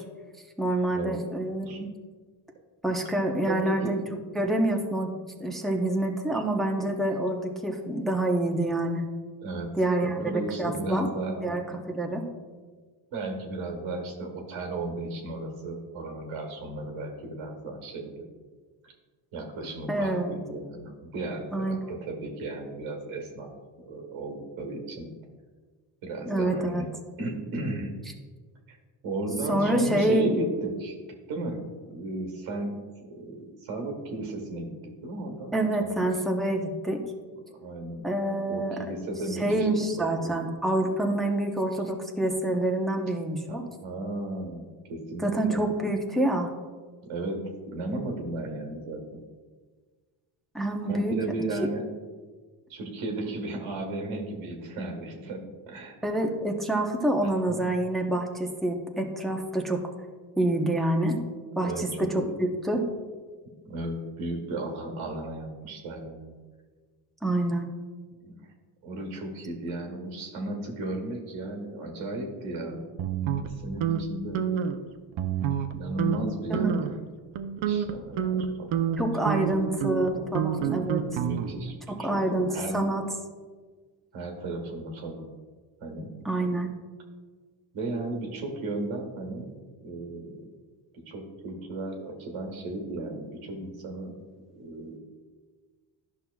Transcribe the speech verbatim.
Normalde e, başka yerlerde çok göremiyorsun o şey hizmeti ama bence de oradaki daha iyiydi yani. Evet. Diğer yerlere Orası biraz kıyasla, da diğer kafelere. belki biraz da işte otel olduğu için orası oranın garsonları belki biraz daha şeydi. Yaklaşımı farklıydı Evet, yani. Diğer tarafta aynen. tabii ki yani biraz esnaf e, oldukları için biraz daha Evet, hani evet. oradan Sonra sonra şeye şey gittik değil mi? Ee, Saint e, Sağlık Kilisesi'ne gittik değil mi oradan? evet Sen Sabah'a gittik. Aynen. Ee, O kilisede Şeymiş müthişti. zaten Avrupa'nın en büyük Ortodoks kiliselerinden biriymiş o. Aa, Zaten kesinlikle. çok büyüktü ya. Evet, inanamadım ben yani zaten. Hem büyük Komple bir ki yani Türkiye'deki bir A V M gibiydi neredeyse. evet etrafı da ona nazaran yine bahçesi etraf da çok iyiydi yani. Evet, Bahçesi de çok çok büyüktü. evet, büyük bir alan, alana yapmışlar yani. Aynen. Orası çok iyiydi yani. O sanatı görmek yani acayipti ya. Kilisenin içinde inanılmaz bir Değil işlemeler falan. Çok ayrıntı falan evet. Müthiş, Çok çok ayrıntı her sanat her tarafında falan. Hani aynen. ve yani birçok yönden hani e, birçok kültürel açıdan şeydi yani birçok insanı e,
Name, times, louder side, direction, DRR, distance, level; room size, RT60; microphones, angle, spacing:
voice 1, 0.6-1.9 2.8-4.0 4.4-5.1 5.4-9.0 9.8-10.3 10.6-11.1 11.4-12.2 19.9-20.3 21.5-21.8 26.2-26.8 29.5-30.3 35.5-37.0 38.0-38.8 39.4-43.6 45.2-46.5 50.5-51.1 56.0-59.8 60.4-61.2 61.6-62.2 62.6-62.9 67.2-67.7 76.5-76.7 79.0-81.0 81.9-83.0 86.2-86.7, right 1 dB, ahead, 1 dB, 0.7 m, -27 dB
voice 2, 3.5-3.9 6.3-6.4 9.4-9.7 10.0-11.5 13.1-18.1 19.3-23.5 23.8-25.1 26.0-26.9 27.2-27.9 28.7-28.8 29.0-30.9 31.3-31.6 31.9-32.8 33.1-34.7 35.0-36.1 37.5-38.0 38.5-39.7 40.0-40.3 43.5-45.7 47.1-49.0 50.8-51.9 52.7-55.4 55.7-56.0 57.5-57.7 61.6-62.3 63.6-66.3 68.2-68.3 68.8-72.8 73.4-74.4 75.7-76.8 77.6-78.8 79.3-79.7 80.0-82.8 84.1-85.3 85.8-86.1 87.7-89.5 89.8-90.5 91.1-94.1 94.5-95.0, right 2 dB, 90° right, 2 dB, 1.6 m, -35 dB
sound 1, 73.0-74.0 74.3-74.8 75.2-75.7 76.0-76.2 76.5-77.0 77.4-81.7, right 8 dB, 75° right, 0.7 m, -28 dB
11.0 x 5.7 x 2.3 m, 1.4 s
cardioid pair, 90°, 47 cm